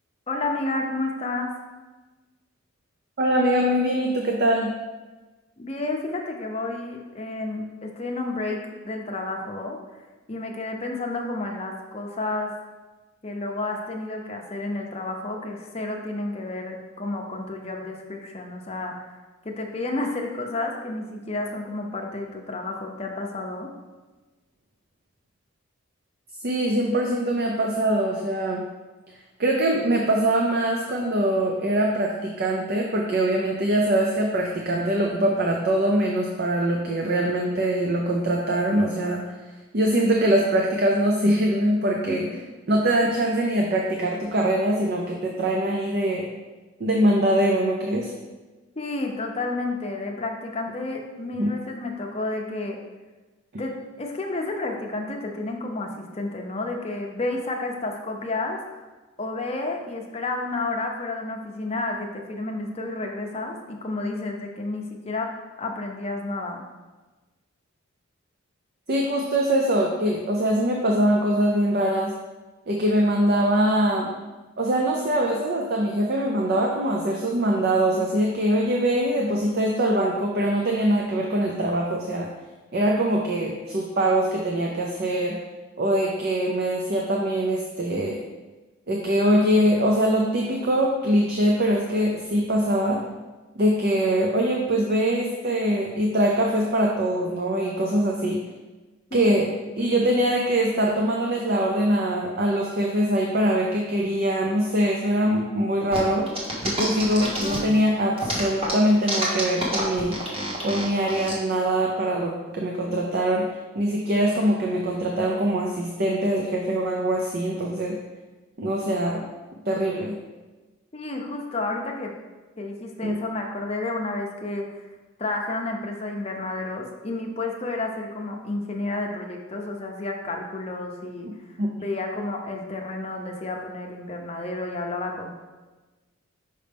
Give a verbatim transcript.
Hola amiga, ¿cómo estás? Hola amiga, muy bien, ¿y tú qué tal? Bien, fíjate que voy en, estoy en un break del trabajo y me quedé pensando como en las cosas que luego has tenido que hacer en el trabajo que cero tienen que ver como con tu job description, o sea, que te piden hacer cosas que ni siquiera son como parte de tu trabajo. ¿Te ha pasado? Sí, cien por ciento me ha pasado, o sea, creo que me pasaba más cuando era practicante, porque obviamente ya sabes que el practicante lo ocupa para todo menos para lo que realmente lo contrataron, o sea, yo siento que las prácticas no sirven porque no te dan chance ni de practicar tu carrera, sino que te traen ahí de, de mandadero, ¿no crees? Sí, totalmente. De practicante mil veces me tocó de que te- es que en vez de practicante te tienen como asistente, ¿no? De que ve y saca estas copias o ve y espera una hora fuera de una oficina a que te firmen esto y regresas y como dices, de que ni siquiera aprendías nada. Sí, justo es eso, que, o sea, sí me pasaban cosas bien raras, de que me mandaba, o sea, no sé, a veces hasta mi jefe me mandaba como a hacer sus mandados, así de que, oye, ve y deposita esto al banco, pero no tenía nada que ver con el trabajo, o sea, era como que sus pagos que tenía que hacer, o de que me decía también, este, de que, oye, o sea, lo típico cliché, pero es que sí pasaba, de que, oye, pues ve este, y trae cafés para todos, ¿no? Y cosas así que, Sí. y yo tenía que estar tomándoles la orden a, a los jefes ahí para ver qué querían, no sé, eso era muy raro. Y te digo, no tenía absolutamente nada que ver con mi, con mi área, nada para lo que me contrataron, ni siquiera es como que me contrataron como asistente del jefe o algo así, entonces, no sea, terrible. Sí, justo, ahorita que, que dijiste eso, me acordé de una vez que trabajé en una empresa de invernaderos y mi puesto era ser como ingeniera de proyectos, o sea, hacía cálculos y veía como el terreno donde se iba a poner el invernadero y hablaba con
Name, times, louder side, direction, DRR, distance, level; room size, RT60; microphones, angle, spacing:
voice 1, 0.3-1.5 5.6-8.6 8.8-9.8 10.3-12.5 13.2-19.1 19.4-23.7 42.1-42.2 48.8-52.8 53.6-53.7 54.0-58.9 59.2-65.3 65.6-66.6 99.1-99.5 120.9-122.1 122.6-124.8 125.2-135.3, left 2 dB, 30° left, 1 dB, 0.6 m, -31 dB
voice 2, 3.2-4.7 26.4-28.6 29.4-39.2 39.7-42.3 42.7-46.3 46.8-48.1 51.4-51.5 68.9-72.1 72.7-74.1 74.6-82.3 82.7-85.4 85.8-88.2 88.9-93.0 93.6-98.4 99.1-99.5 99.8-106.3 106.6-110.2 110.6-118.0 118.6-119.3 119.7-120.2 123.0-123.2 131.2-131.3 131.6-131.7, right 1 dB, 45° right, 0 dB, 0.5 m, -23 dB
sound 1, 105.9-107.8 108.2-111.3, right 1 dB, 25° right, 1.1 m, -28 dB
5.5 x 5.1 x 3.4 m, 1.2 s
head